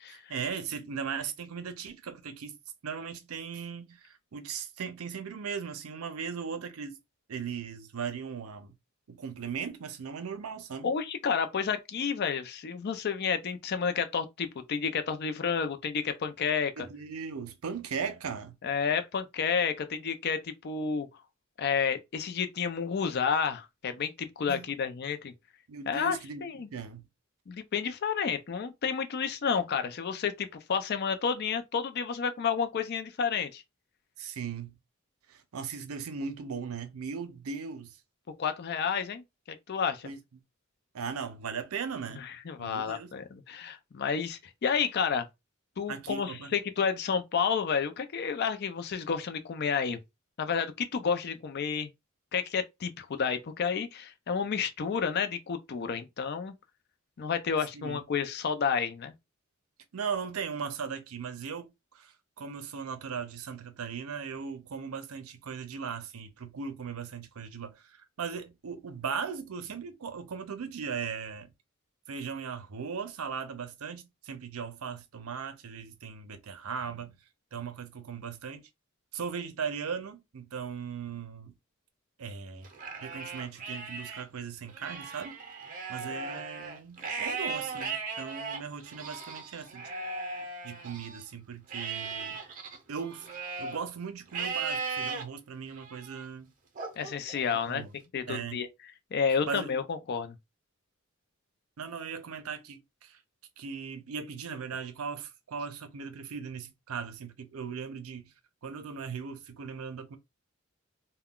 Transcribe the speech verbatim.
É, e você, ainda mais se tem comida típica, porque aqui normalmente tem, o, de- tem, tem sempre o mesmo, assim, uma vez ou outra que eles, eles variam a- o complemento, mas senão é normal, sabe? Oxe, cara, pois aqui, velho, se você vier, tem semana que é torta, tipo, tem dia que é torta de frango, tem dia que é Meu panqueca. Deus, panqueca? É, panqueca, tem dia que é tipo. É, esse dia tinha munguzá, que é bem típico daqui da gente. Meu É Deus, que assim, delícia. de- bem diferente. Não tem muito isso não, cara. Se você, tipo, for a semana todinha, todo dia você vai comer alguma coisinha diferente. Sim. Nossa, isso deve ser muito bom, né? Meu Deus. Por quatro reais, hein? O que é que tu acha? Pois- Ah, não, vale a pena, né? Meu Vale a Deus. pena. Mas, e aí, cara? Tu, como Aqui, eu opa. sei que tu é de São Paulo, velho, o que é que, ah, que vocês gostam de comer aí? Na verdade, o que tu gosta de comer? O que é que é típico daí? Porque aí é uma mistura, né, de cultura. Então, não vai ter, eu acho que uma Sim. coisa só daí, né? Não, não tem uma só daqui, mas eu, como eu sou natural de Santa Catarina, eu como bastante coisa de lá, assim, e procuro comer bastante coisa de lá. Mas é, o, o básico eu sempre co- eu como todo dia, é feijão e arroz, salada bastante, sempre de alface e tomate, às vezes tem beterraba, então é uma coisa que eu como bastante. Sou vegetariano, então é, frequentemente eu tenho que buscar coisas sem carne, sabe? Mas é, é bom, assim. Então, minha rotina é basicamente essa de, de comida, assim, porque eu, eu gosto muito de comer o básico. Feijão, arroz, pra mim é uma coisa Essencial, né? boa. Tem que ter todo É, dia. É, eu mas, também, eu concordo. não, não, eu ia comentar aqui que, ia pedir, na verdade, qual, qual é a sua comida preferida nesse caso, assim, porque eu lembro de, quando eu tô no R U, eu fico lembrando da,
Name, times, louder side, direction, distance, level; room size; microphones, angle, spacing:
voice 1, 0.1-2.6 2.8-7.0 7.3-8.7 9.1-10.9 16.8-18.6 24.5-24.6 25.7-27.1 34.2-34.8 35.3-38.0 40.0-40.2 40.9-42.2 42.6-43.1 45.9-46.5 57.7-58.0 59.9-71.5 72.1-77.2 77.5-78.6 79.1-81.5 82.2-82.7 83.0-85.4 85.9-89.9 90.6-92.4 92.9-96.5 97.7-97.9 98.3-98.6 99.5-99.7 101.8-103.2 103.6-108.3 108.6-110.2, right 6 dB, 90° right, 0.5 m, -38 dB
voice 2, 10.8-16.9 18.6-21.1 21.6-25.3 25.9-26.7 27.5-33.6 38.4-40.1 42.2-45.3 45.8-50.0 50.4-51.9 52.3-56.5 57.2-59.1 97.0-97.8 98.1-98.7 99.1-100.4, left 6 dB, 50° left, 0.4 m, -30 dB
Livestock farm animals working animals, 82.6-84.2 84.7-91.2 91.7-93.8 94.3-95.2 95.8-96.2 96.8-97.8, right 4 dB, 40° right, 0.6 m, -37 dB
2.3 x 2.2 x 3.6 m
head